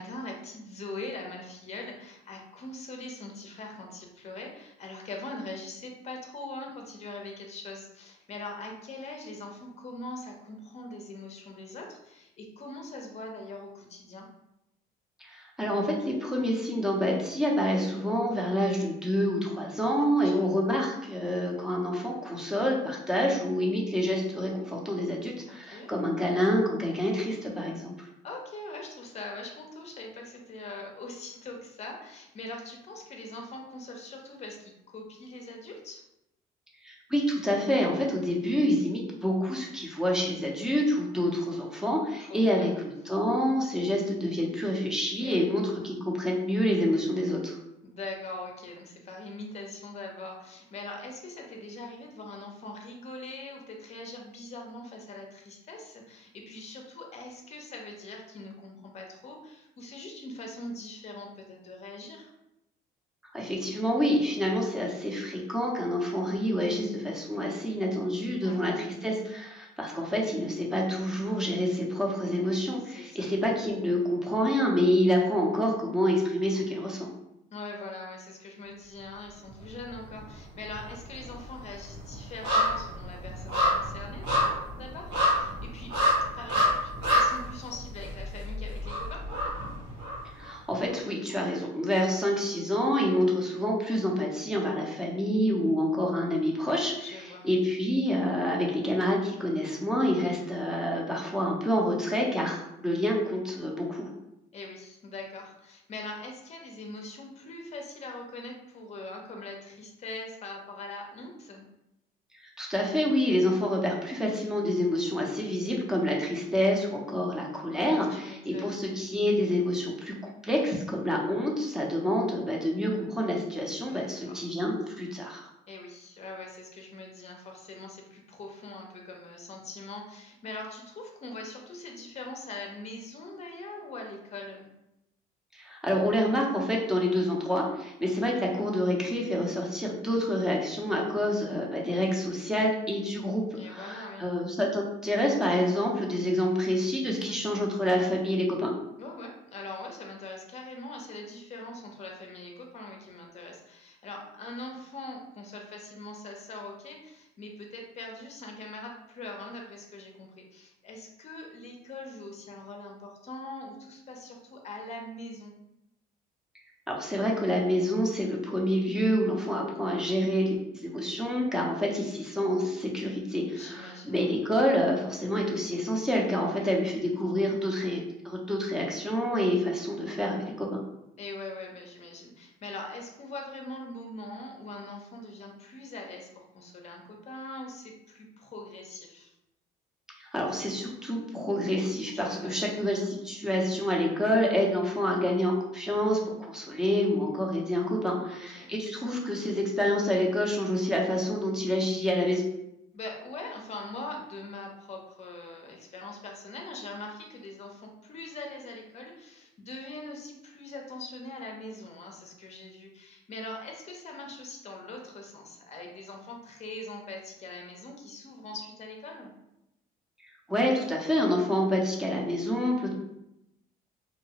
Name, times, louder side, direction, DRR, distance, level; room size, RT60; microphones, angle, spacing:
voice 1, 0.0-14.3 20.0-20.5 25.5-25.9 28.2-36.0 42.2-42.8 45.2-45.5 47.8-62.3 68.4-68.8 72.8-73.3 77.5-86.0 86.3-89.2 97.0-97.5 100.0-100.3 104.5-111.7 118.1-118.8 123.8-124.4 125.7-134.7 143.5-144.3 147.3-147.5 149.0-165.5 173.6-174.3 176.6-176.7 181.2-189.3 192.1-192.6 198.2-198.7 202.9-219.3, left 2 dB, 40° left, 2 dB, 0.6 m, -42 dB
voice 2, 15.2-28.1 36.8-47.6 63.3-77.1 90.4-96.9 97.4-104.1 112.4-120.2 120.4-125.5 135.5-148.7 166.9-178.0 178.2-180.8 190.2-202.4 220.5-222.9, equal, 5° right, -2 dB, 0.6 m, -28 dB
Common Raven - Yellowstone National Park, 79.5-80.3 80.5-90.5 90.9-91.0, left 1 dB, 80° right, 1.3 m, -28 dB
2.8 x 2.2 x 2.8 m, 0.85 s
cardioid pair, 110°, 17 cm